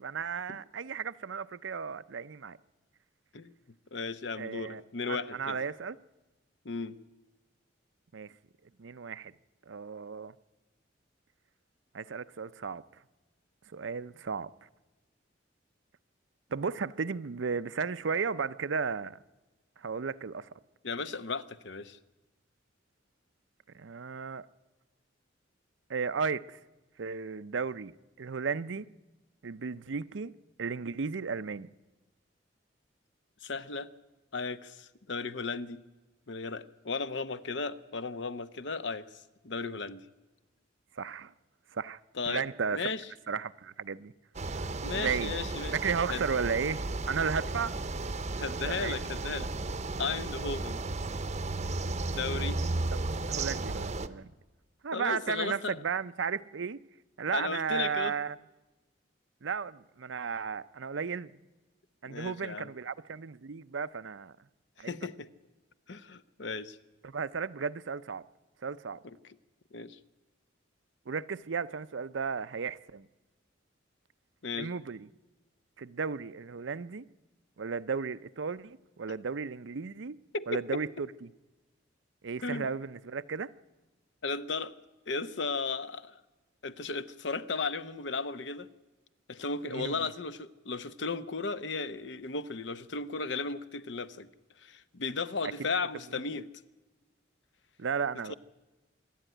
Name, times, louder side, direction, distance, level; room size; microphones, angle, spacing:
voice 1, 0.0-2.6 4.4-4.8 5.1-6.0 8.1-8.3 8.8-9.3 9.7-10.3 11.9-12.8 13.7-14.5 16.5-19.2 19.8-20.6 23.7-24.5 25.9-26.6 27.0-28.9 29.4-30.3 30.6-31.7 41.0-41.3 41.7-42.0 42.3-42.9 43.3-44.1 44.5-44.7 44.9-45.4 45.7-47.7 48.6-49.0 52.3-52.5 52.9-54.3 54.8-56.8 57.2-58.4 59.4-61.3 62.0-64.4 64.8-64.9 67.0-68.2 68.6-69.0 71.1-73.1 74.6-75.1 75.8-77.1 77.6-80.2 80.5-81.3 82.2-83.5 89.7-90.1 95.6-95.7 96.3-96.4 97.8-98.3, right 5 dB, 75° right, 0.6 m, -34 dB
voice 2, 3.9-5.6 6.6-7.0 20.8-22.0 33.4-33.9 34.3-35.8 36.3-39.1 39.4-40.0 42.1-42.4 42.7-43.1 44.8-45.7 46.1-46.2 48.4-49.5 50.0-50.8 52.1-52.6 54.9-55.8 57.3-58.2 62.1-62.7 64.8-65.3 65.9-66.8 69.0-69.2 69.7-70.0 74.4-74.7 80.3-80.8 82.4-82.7 84.2-84.8 85.1-86.2 86.6-88.7 89.3-94.3 94.6-96.5 98.3-98.4, left 4 dB, 65° left, 0.8 m, -35 dB
sound 1, 44.3-54.1, right 2 dB, 35° right, 0.8 m, -34 dB
26.0 x 11.0 x 9.1 m
head